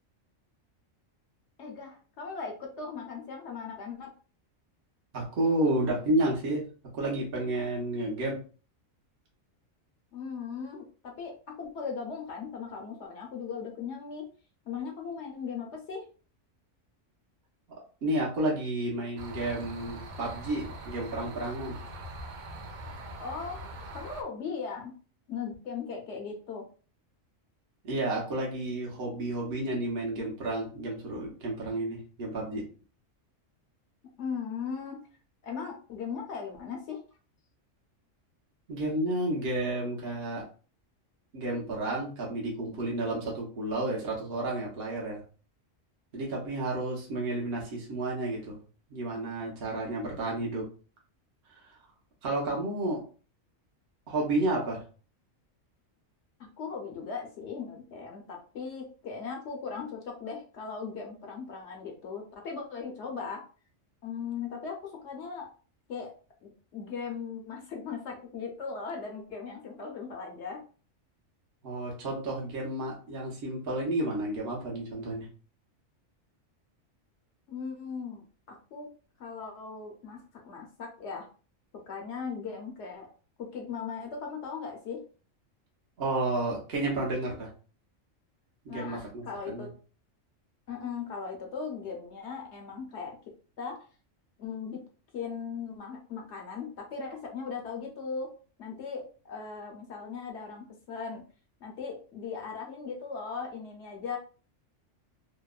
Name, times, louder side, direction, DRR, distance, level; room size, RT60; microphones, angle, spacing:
voice 1, 1.6-4.1 10.1-14.3 14.7-16.0 23.2-24.9 25.3-26.6 34.2-35.0 35.4-37.0 56.6-63.4 64.0-65.5 65.9-66.1 66.4-70.6 77.5-78.9 79.2-81.3 81.9-83.1 83.4-85.0 88.7-89.7 90.7-93.2 93.6-93.8 94.4-94.8 95.1-98.3 98.6-101.2 101.6-104.2, left 5 dB, 65° left, 2 dB, 0.9 m, -38 dB
voice 2, 5.1-6.6 6.9-8.4 18.0-21.8 27.8-32.6 38.7-40.4 41.3-45.2 46.1-48.6 48.9-50.7 51.5-51.8 52.2-53.0 54.1-54.8 71.6-75.3 86.0-87.5 88.6-89.7, right 1 dB, 50° right, -3 dB, 0.9 m, -31 dB
sound 1, 19.2-24.2, right 1 dB, 70° right, 0.4 m, -42 dB
2.8 x 2.1 x 2.3 m, 0.38 s
omnidirectional pair, 1.3 m